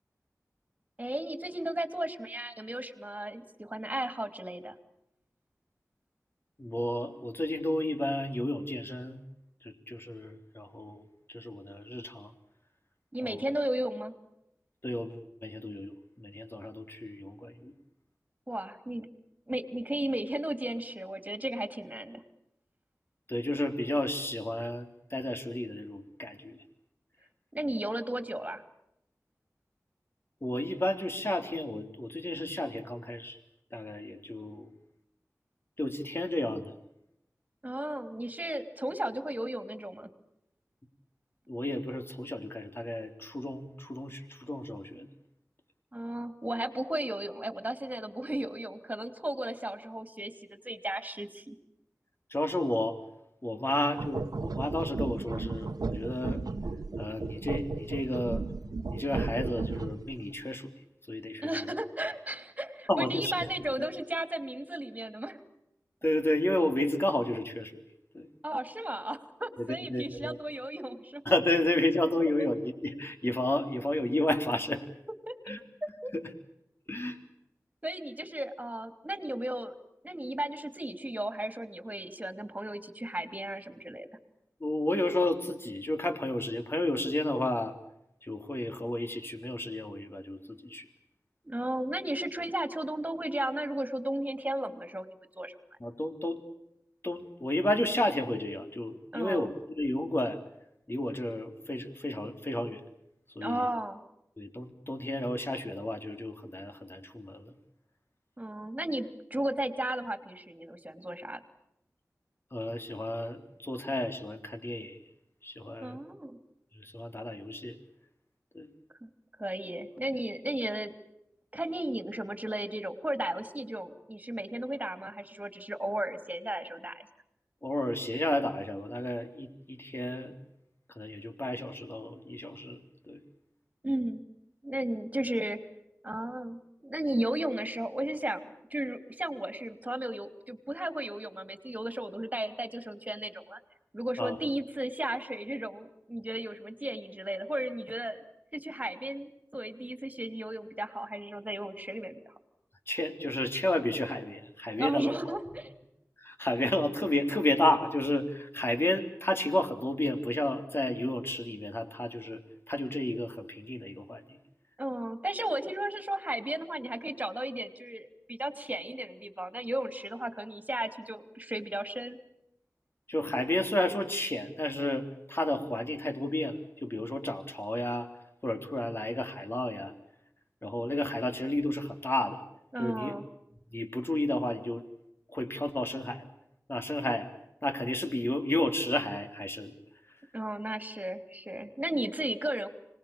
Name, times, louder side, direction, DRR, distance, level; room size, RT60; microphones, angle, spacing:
voice 1, 1.0-4.7 13.1-14.1 18.5-19.1 19.5-22.2 27.5-28.6 37.6-40.1 45.9-51.5 61.4-65.4 68.4-71.2 72.4-72.5 75.2-75.6 76.0-76.1 77.8-79.7 80.0-84.1 91.4-95.1 95.4-95.5 99.1-99.5 103.4-104.0 108.4-111.4 115.8-116.4 119.0-119.1 119.4-120.9 121.5-127.1 133.8-134.2 134.6-135.6 136.0-143.6 143.9-148.2 148.5-152.3 154.8-155.7 164.8-172.2 182.7-183.2 190.3-192.7, right 1 dB, 25° right, 10 dB, 3.0 m, -34 dB
voice 2, 6.6-9.2 9.6-11.0 11.3-12.3 13.2-13.4 14.8-17.7 23.3-26.6 30.4-33.4 33.7-34.7 35.8-36.7 41.5-45.1 52.3-53.0 53.4-56.4 57.0-58.4 58.9-60.7 61.1-61.7 62.9-63.3 63.8-63.9 66.0-67.8 68.1-68.3 69.6-70.4 71.3-74.8 75.5-75.6 76.1-76.2 76.9-77.2 84.6-87.7 88.2-90.9 95.8-96.4 97.0-99.5 99.8-100.4 100.9-102.8 103.4-103.7 104.4-107.5 112.5-115.0 115.4-116.0 116.8-117.8 118.5-118.7 127.6-130.4 131.0-132.8 133.1-133.2 144.2-144.4 152.9-155.1 156.2-162.4 162.7-164.4 173.1-178.1 178.4-179.9 180.6-182.4 182.8-183.2 183.7-184.8 185.3-186.3 186.7-187.3 187.6-189.7, left 1 dB, 40° left, 5 dB, 3.5 m, -32 dB
sound 1, 53.9-60.1, right 3 dB, 85° right, 1.2 m, -34 dB
25.5 x 20.0 x 8.8 m, 0.81 s
wide cardioid pair, 40°, 6 cm